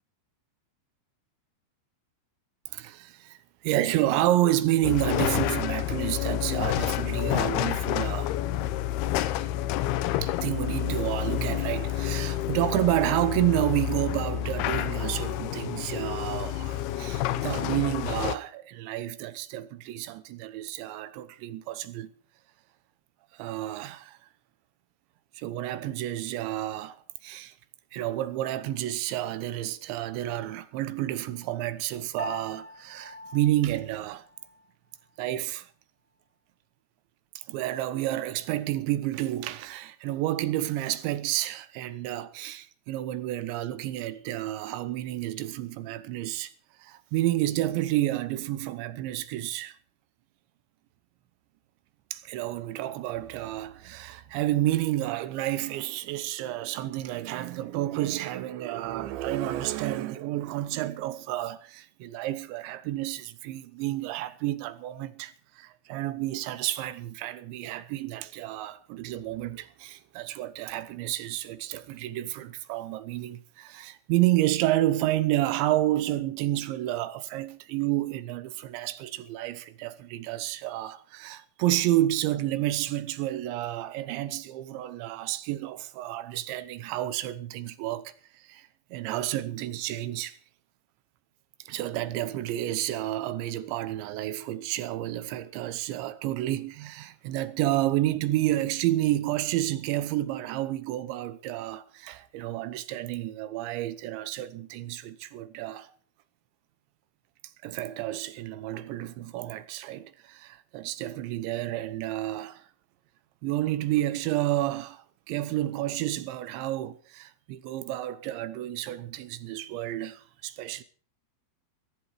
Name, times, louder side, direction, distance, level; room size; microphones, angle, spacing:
voice 1, 2.7-3.4 3.6-8.3 10.2-22.1 23.3-24.2 25.3-27.0 27.2-27.5 27.9-34.2 35.2-35.7 37.4-46.5 46.8-49.8 52.1-88.1 88.5-90.4 91.7-105.9 107.6-112.6 113.4-120.8, right 14 dB, 80° right, 3.2 m, -30 dB
sound 1, 4.8-18.4, left 13 dB, 75° left, 2.5 m, -29 dB
Piano, 32.2-34.7, left 2 dB, 5° left, 1.9 m, -43 dB
15.5 x 14.0 x 4.7 m
omnidirectional pair, 5.2 m